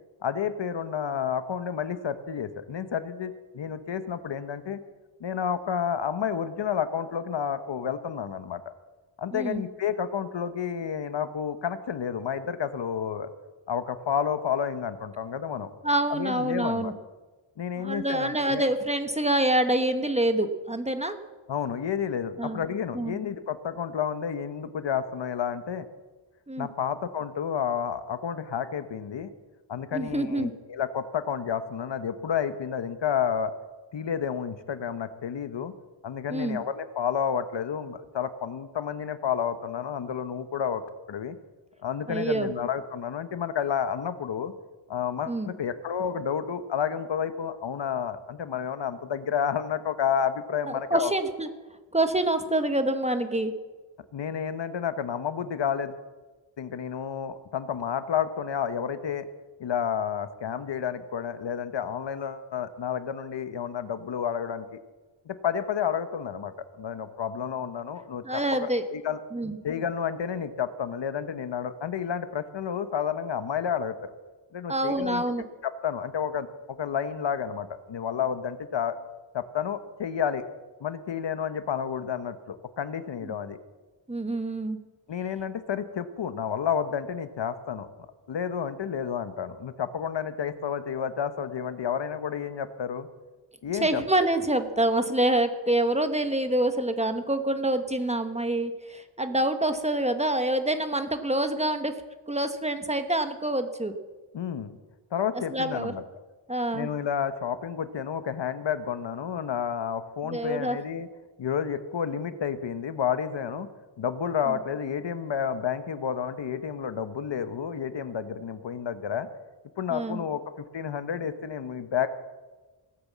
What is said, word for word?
అదే పేరున్న అకౌంట్‌ని మళ్ళీ సెర్చ్ చేశా. నేను సెర్చ్ చే నేను చేసినప్పుడు ఏంటంటే, నేను ఒక అమ్మాయి ఒరిజినల్ అకౌంట్‌లోకి నాకు వెళ్తున్నాననమాట. అంతేగాని హ్మ్. ఈ ఫేక్ అకౌంట్‌లోకి నాకు కనెక్షన్ లేదు. మా ఇద్దరికసలు ఆ ఒక ఫాలో, ఫాలోయింగ్ అంటుంటాం గదా మనం. అవేమి అవునవునవును. లేవనమాట. నేనేం అన్న అన్న జేశానంటే అదే ఫ్రెండ్స్‌గా యాడ్ అయ్యింది లేదు. అంతేనా? అవును. ఏదీ లేదు. ఆ! అప్పుడు అడిగాను. ఆ! "ఏంది ఇది కొత్త అకౌంట్‌లా ఉంది. ఎందుకు చేస్తున్నావు ఇలా" అంటే, "నా హ్మ్. పాత అకౌంటు ఆహ్, అకౌంట్ హ్యాక్ అయిపోయింది. అందుకని ఇలా కొత్త అకౌంట్ చేస్తున్నాను. అది ఎప్పుడో అయిపోయింది. అది ఇంకా తీయలేదేమో ఇన్‌స్టాగ్రామ్ నాకు తెలీదు. అందుకని నేను హ్మ్. ఎవరిని ఫాలో అవ్వట్లేదు. చాలా కొంతమందినే ఫాలో అవుతున్నాను. అందులో నువ్వు కూడా ఒకడివి. అందుకనే కదా అయ్యో! నిన్ను అడుగుతున్నాను." అంటే మనకు అలా అన్నప్పుడు ఆహ్, హ్మ్. మనకు ఎక్కడో ఒక డౌటు అలాగే ఇంకో వైపు అవునా! అంటే మనం ఏమన్నా అంత దగ్గరా అన్నట్టు ఒక అభిప్రాయం ఆ! మనకే వస్తుంది. క్వెషన్ క్వెషనొస్తది గదా మనకి. నేనేందంటే నాకు నమ్మబుద్ధి కాలేదు. ఇంక నేను తనతో మాట్లాడుతూనే ఆహ్, ఎవరైతే ఇలా స్కామ్ జేయడానికి కూడా లేదంటే ఆన్‌లైన్‌లో నా దగ్గర నుండి ఏమన్నా డబ్బులు అడగడానికి అంటే పదే పదే అడుగుతుందనమాట. నేను ప్రాబ్లమ్‌లో ఉన్నాను. నువ్వు అదే. చెప్పక అదే. చేయగల హ్మ్. చేయగలను అంటేనే నీకు చెప్తాను. లేదంటే నిన్ను అడగ అంటే ఇలాంటి ప్రశ్నలు సాధారణంగా అమ్మాయిలే అడుగుతారు. అంటే నువ్వు చేయగలవు అంటే అవునవును. చెప్ చెప్తాను. అంటే ఒక ఒక లైన్ లాగా అనమాట. నీ వల్ల అవుద్దంటే చ చెప్తాను. చెయ్యాలి. మళ్ళీ చేయలేను అని చెప్పి అనకూడదు అన్నట్లు. ఒక కండిషన్ ఇయడం అది. హ్మ్. హ్మ్. హ్మ్. నేనేందంటే, సరే చెప్పు. నా వల్ల అవ్వద్దంటే నేను చేస్తాను. లేదు అంటే లేదు అంటాను. నువ్వు చెప్పకుండానే చేస్తావా చేయవా? చేస్తావా చేయవా? అంటే ఎవరైనా కూడా ఏం జెప్తారు? ఏం చెప్పరు. చెయ్యమనే చెప్తాం. అసలే ఎవరో తెలీదు. అసలుకి అనుకోకుండా వచ్చింది ఆ అమ్మాయి. ఆ డౌటొస్తది గదా! ఏదైనా మనతో క్లోజ్‌గా ఉండే క్లోజ్ ఫ్రెండ్స్ అయితే అనుకోవచ్చు. హ్మ్. తర్వాత అసలామె ఎవరు చెప్పిందనమాట. ఆ! నేను ఇలా షాపింగ్‌కొచ్చాను. ఒక హ్యాండ్ బ్యాగ్ కొన్నాను. నా ఫోన్‌పే దేవుడా! అనేది ఈరోజు ఎక్కువ లిమిట్ అయిపోయింది. వాడేసాను. డబ్బులు హ్మ్. రావట్లేదు. ఏటీఎం బ్యా బ్యాంక్‌కి పోదామంటే ఏటీఎంలో డబ్బులు లేవు. ఏటీఎం దగ్గరకి నేను పోయిన దగ్గర. ఇప్పుడు నాకు హ్మ్. నువ్వు ఒక పదిహేను వందలు ఎస్తే నేను ఈ బ్యాగ్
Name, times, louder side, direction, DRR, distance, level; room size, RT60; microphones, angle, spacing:
voice 1, 0.2-4.8 5.2-8.7 9.2-13.3 13.7-15.7 16.1-16.9 17.6-18.6 21.5-25.8 26.6-29.3 29.7-33.5 33.9-35.7 36.0-40.8 41.1-41.4 41.8-44.5 44.9-51.1 54.1-55.9 56.6-59.2 59.6-64.8 65.3-69.2 69.6-73.9 74.5-75.2 75.6-79.0 79.3-80.4 80.8-83.6 85.1-87.9 88.3-93.1 93.6-94.0 104.3-104.8 105.1-106.0 106.7-111.1 111.4-113.7 114.0-119.3 119.8-122.1, left 8 dB, 65° left, 11 dB, 1.0 m, -30 dB
voice 2, 9.3-9.6 15.8-16.9 17.8-21.2 22.4-22.6 22.9-23.2 26.5-26.7 29.9-30.5 36.3-36.6 42.1-42.5 45.3-45.5 50.9-51.5 51.9-53.5 68.2-68.8 69.3-69.6 74.7-75.4 83.2-83.3 84.1-84.8 93.8-102.0 102.3-103.9 105.5-105.9 106.5-106.9 110.2-110.8 114.5-114.6 119.9-120.2, right 1 dB, 15° right, 8 dB, 1.0 m, -26 dB
17.0 x 9.6 x 7.3 m, 1.3 s
wide cardioid pair, 125°, 47 cm